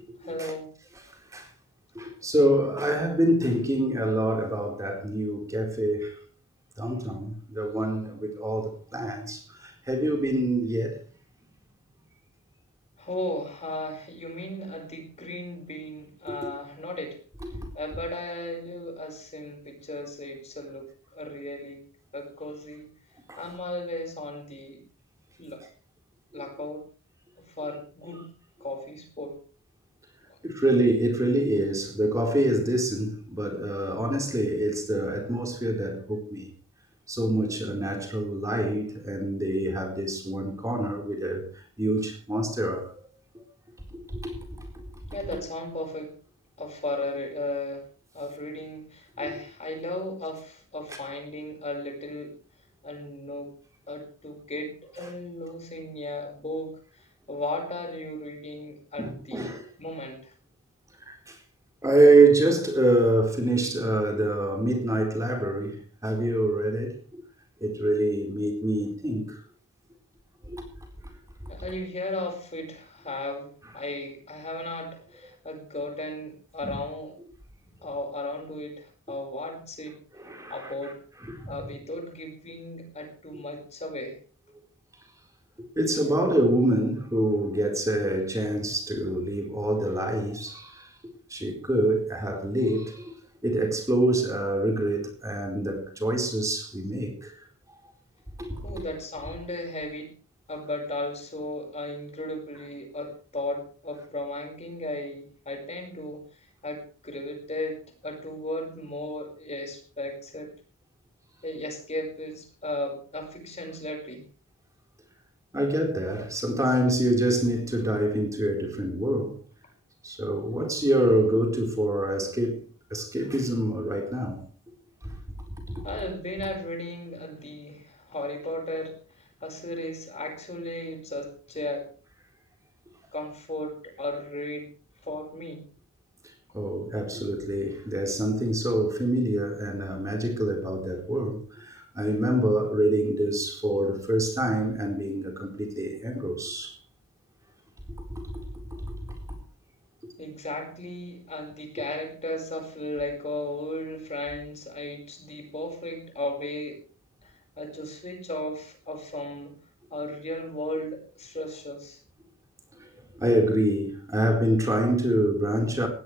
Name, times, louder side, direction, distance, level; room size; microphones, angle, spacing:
voice 1, 0.2-0.7 13.0-17.2 17.7-21.8 22.1-22.9 23.3-24.8 25.4-25.6 26.3-26.8 27.4-28.3 28.6-29.4 30.3-30.4 45.1-46.1 46.6-47.9 48.1-52.3 52.8-53.5 53.9-56.8 57.3-60.3 71.5-77.1 77.8-80.0 80.5-81.0 81.5-84.2 98.6-100.1 100.5-106.2 106.6-110.5 111.4-114.2 125.8-131.9 133.1-134.7 135.0-135.7 150.2-156.8 157.2-157.3 157.6-159.5 159.9-162.0, left 1 dB, 30° left, 5.1 m, -35 dB
voice 2, 1.9-6.2 6.8-11.0 16.3-16.4 17.5-17.7 23.3-23.4 26.3-26.4 28.1-28.2 30.4-36.5 37.1-43.1 43.3-43.4 44.1-44.7 49.2-49.3 59.0-59.6 61.1-61.4 61.8-67.2 67.6-69.4 70.5-70.6 71.0-71.1 71.4-71.5 76.6-76.7 80.2-80.9 81.4-81.5 85.8-90.9 91.3-93.2 93.4-97.3 98.4-98.6 115.5-119.4 120.0-122.6 122.9-124.4 125.0-125.2 125.7-125.8 136.5-146.8 148.1-148.4 148.8-148.9 163.1-165.9, right 1 dB, 15° right, 4.2 m, -26 dB
19.5 x 18.5 x 3.3 m
head